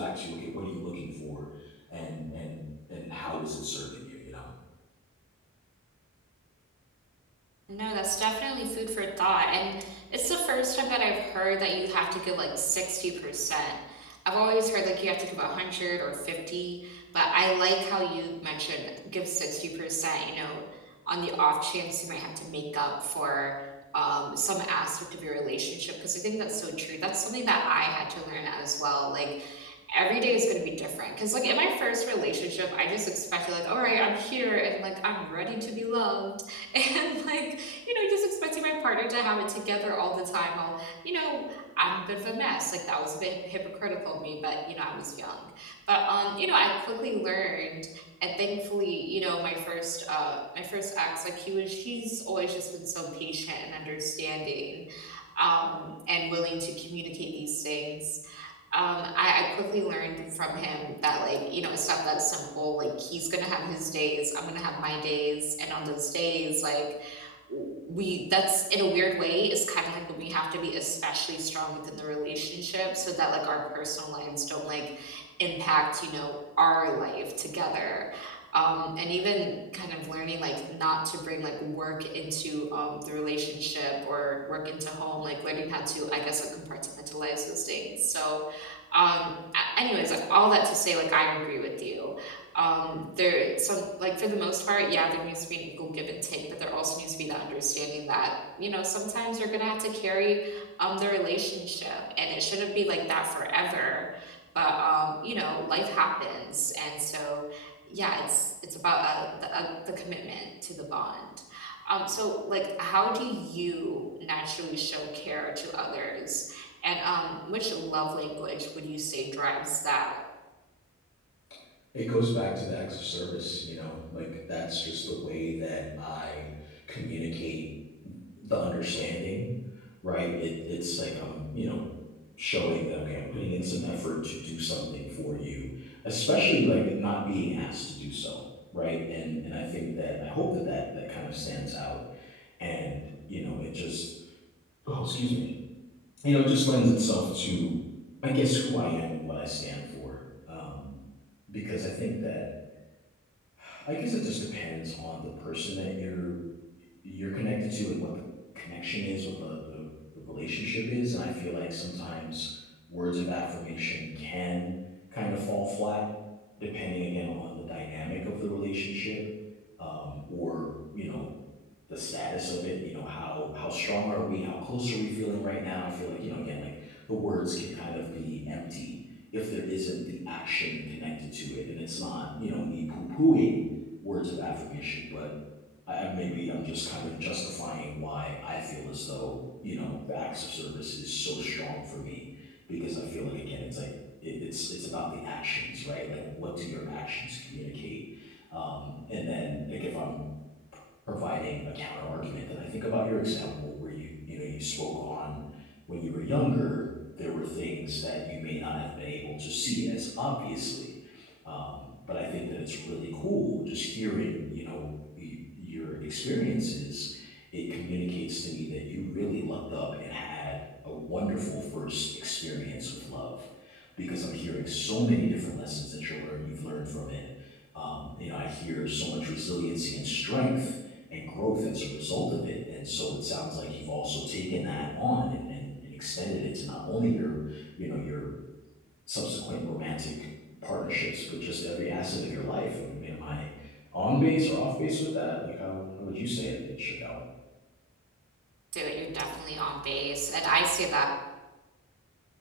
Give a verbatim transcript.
actually, okay, what are you looking for, and and and how is it serving you? You know. No, that's definitely food for thought. And it's the first time that I've heard that you have to give like sixty percent. I've always heard like you have to give one hundred or fifty, but I like how you mentioned give sixty percent, you know, on the off chance you might have to make up for um, some aspect of your relationship. Because I think that's so true. That's something that I had to learn as well. Like, every day is going to be different. Because like in my first relationship, I just expected like, all right, I'm here and like I'm ready to be loved, and like, you know, just expecting my partner to have it together all the time. While, you know, I'm a bit of a mess. Like, that was a bit hypocritical of me, but you know, I was young. But um, you know, I quickly learned, and thankfully, you know, my first uh my first ex, like he was, he's always just been so patient and understanding, um, and willing to communicate these things. Um, I, I quickly learned from him that, like, you know, it's not that simple. Like, he's gonna have his days, I'm gonna have my days, and on those days, like, we, that's in a weird way, it's kind of like when we have to be especially strong within the relationship, so that like our personal lives don't like impact, you know, our life together. Um, and even kind of learning like not to bring like work into um, the relationship or work into home, like learning how to, I guess, like compartmentalize those things. So um, a- anyways, like all that to say, like I agree with you. Um, there, so like for the most part, yeah, there needs to be an equal give and take, but there also needs to be that understanding that, you know, sometimes you're gonna have to carry um, the relationship, and it shouldn't be like that forever. But um, you know, life happens, and so yeah, it's it's about uh, the, uh, the commitment to the bond. Um, so like, how do you naturally show care to others, and um, which love language would you say drives that? It goes back to the acts of service, you know, like that's just the way that I communicate the understanding, right? It, it's like I'm, you know, showing that, okay, I'm putting in some effort to do something for you, especially like not being asked to do so, right? And and I think that, I hope that that, that kind of stands out, and, you know, it just, oh, excuse me, you know, just lends itself to, I guess, who I am and what I stand for. Um, because I think that, I guess it just depends on the person that you're you're connected to and what the connection is, what the, the, the relationship is. And I feel like sometimes words of affirmation can kind of fall flat, depending again on the dynamic of the relationship, um, or, you know, the status of it. You know, how how strong are we? How close are we feeling right now? I feel like, you know, again, like the words can kind of be empty if there isn't the action connected to it, and it's not, you know, me poo-pooing words of affirmation, but I, maybe I'm just kind of justifying why I feel as though, you know, the acts of service is so strong for me, because I feel like, again, it's like it, it's it's about the actions, right? Like, what do your actions communicate? Um, and then, like, if I'm providing a counter argument, then I think about your example where you you know you spoke on when you were younger. There were things that you may not have been able to see as obviously, um, but I think that it's really cool just hearing, you know, y- your experiences. It communicates to me that you really loved up and had a wonderful first experience with love, because I'm hearing so many different lessons that you're learning, you've learned from it. Um, you know, I hear so much resiliency and strength and growth as a result of it, and so it sounds like you've also taken that on and, and extended it to not only your, you know, your subsequent romantic partnerships, but just every asset of your life. I mean, am I on base or off base with that? Like, how, how would you say it, it shook out? Dude, you're definitely on base, and I say that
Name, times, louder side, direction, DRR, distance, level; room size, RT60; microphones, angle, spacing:
voice 1, 0.0-2.6 2.9-4.5 121.9-127.6 128.0-128.1 128.4-129.5 130.0-131.8 132.4-138.4 138.7-143.0 143.3-144.1 144.8-145.5 146.2-147.7 148.2-151.0 151.5-152.4 153.6-156.4 157.0-158.1 158.5-159.9 160.1-162.5 162.9-164.7 165.1-166.0 166.6-169.2 169.8-171.3 171.9-178.9 179.3-183.6 184.0-185.3 185.9-193.9 194.2-200.2 201.1-206.9 207.2-214.9 215.2-220.6 220.8-238.3 239.1-240.3 240.6-247.2, left 1 dB, 80° left, -7 dB, 3.3 m, -33 dB
voice 2, 7.7-20.6 21.1-23.5 23.9-120.2 248.7-251.0, right 3 dB, 85° right, -3 dB, 1.8 m, -29 dB
20.0 x 7.6 x 2.5 m, 1.1 s
head